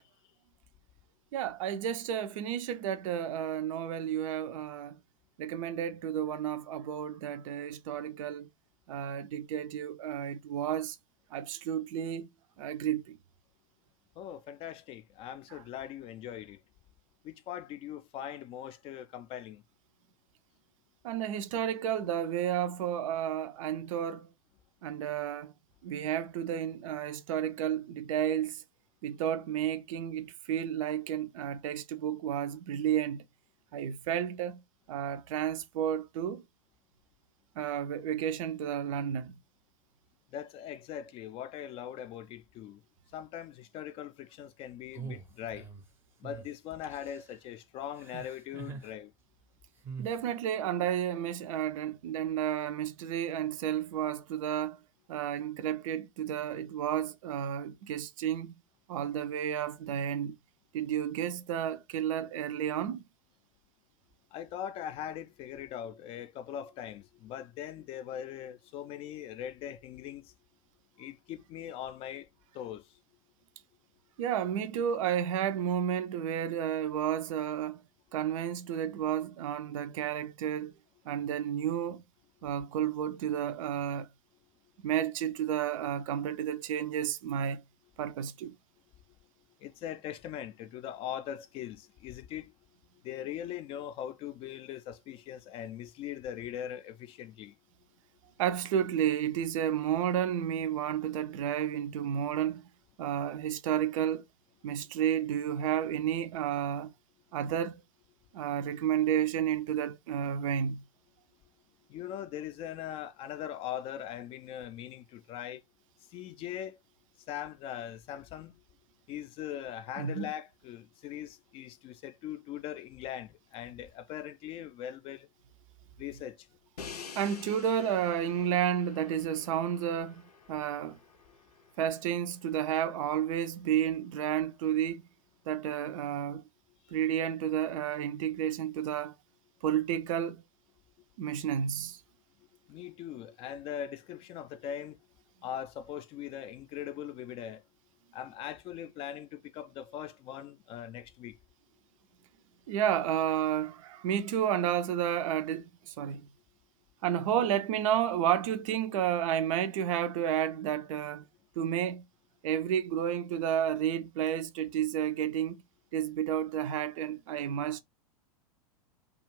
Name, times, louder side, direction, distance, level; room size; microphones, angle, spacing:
voice 1, 1.3-5.0 5.4-8.5 8.9-11.0 11.3-12.3 12.6-13.2 15.5-15.6 21.0-24.3 24.8-25.5 25.8-28.6 29.0-33.2 33.7-34.6 34.9-36.4 37.6-39.3 50.0-54.8 55.1-58.5 58.9-60.4 60.7-63.0 74.2-77.8 78.1-80.7 81.1-82.0 82.4-84.1 84.8-87.6 88.0-88.5 98.4-102.6 103.0-104.2 104.6-106.9 107.3-107.8 108.3-110.8 120.0-120.3 127.2-130.2 130.5-131.0 131.8-135.0 135.5-136.4 136.9-139.1 139.6-140.4 141.2-142.0 152.7-156.3 157.0-161.2 161.6-162.0 162.4-165.6 165.9-167.8, right 10 dB, 60° right, 0.4 m, -31 dB
voice 2, 14.2-16.6 17.2-19.6 40.3-42.8 43.1-45.7 46.2-49.1 64.3-70.3 71.0-72.3 72.5-73.0 89.6-92.5 93.0-97.6 111.9-115.6 116.1-116.8 117.3-118.6 119.1-125.3 126.0-126.5 136.8-136.9 142.7-145.0 145.4-147.6 148.1-151.4, left 10 dB, 30° left, 0.4 m, -41 dB
sound 1, 44.9-45.8 46.2-46.5 46.8-47.3 48.0-48.9 49.8-50.2, right 6 dB, 10° right, 0.6 m, -43 dB
Crash cymbal, 126.8-132.7, left 5 dB, 85° left, 0.5 m, -49 dB
2.4 x 2.3 x 3.0 m
figure-of-eight pair, 95°, 20 cm